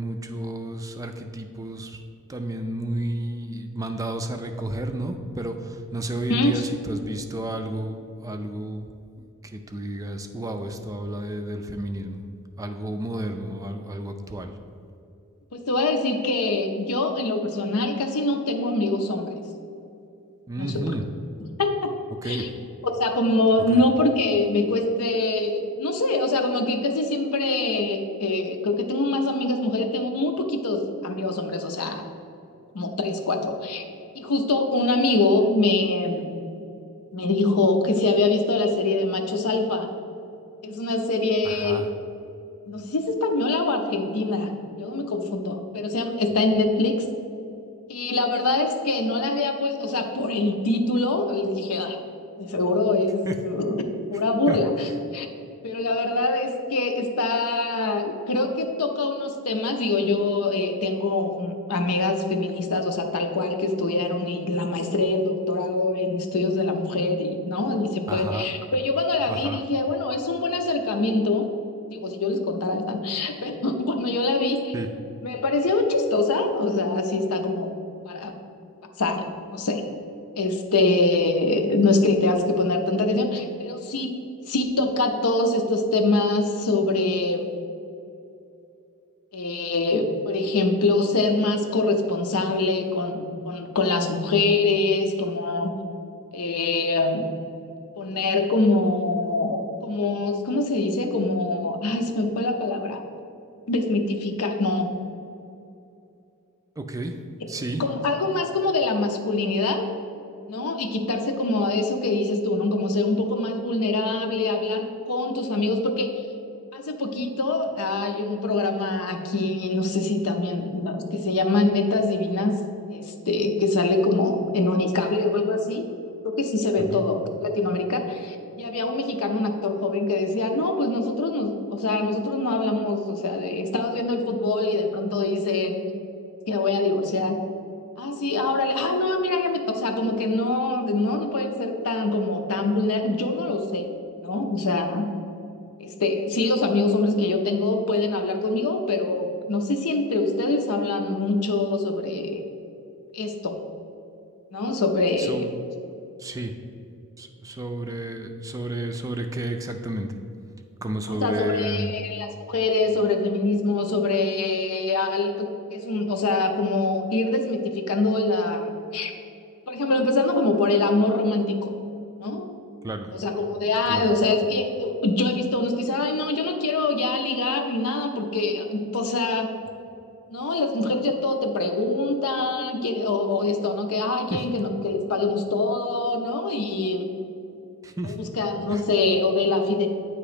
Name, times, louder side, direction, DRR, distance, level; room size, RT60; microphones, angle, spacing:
voice 1, 0.0-2.0 2.3-8.9 9.4-12.2 12.6-14.5 20.5-21.1 22.2-22.5 23.7-23.9 41.4-41.9 53.3-53.4 54.5-54.6 68.1-68.5 69.3-69.6 74.7-74.9 106.8-107.2 107.5-107.8 126.9-127.0 155.2-155.5 156.2-156.5 157.2-160.1 160.8-161.9 172.8-173.1 173.9-174.1 184.3-184.4 187.8-188.2 188.7-188.8, right 1 dB, 15° right, 6 dB, 0.3 m, -31 dB
voice 2, 6.3-6.6 15.5-19.4 20.6-20.7 21.6-21.8 22.2-22.5 23.0-32.0 32.7-33.8 34.1-36.3 37.1-39.9 40.6-41.8 42.7-44.5 44.8-47.1 47.9-52.0 52.4-55.3 55.6-71.5 71.9-74.7 75.2-77.7 78.1-78.3 79.0-79.2 79.5-79.8 80.4-84.1 84.5-87.5 89.3-95.7 96.3-97.3 98.0-103.0 103.7-104.9 107.8-109.8 110.5-116.1 116.7-122.6 122.9-125.9 126.2-135.8 136.5-137.4 138.0-143.9 144.2-145.1 145.8-152.5 153.1-153.6 154.5-155.5 161.1-169.1 169.7-171.7 172.2-172.6 173.1-179.5 180.3-187.1 188.0-189.9, left 2 dB, 90° left, 5 dB, 0.7 m, -24 dB
8.7 x 3.0 x 4.9 m, 2.6 s
head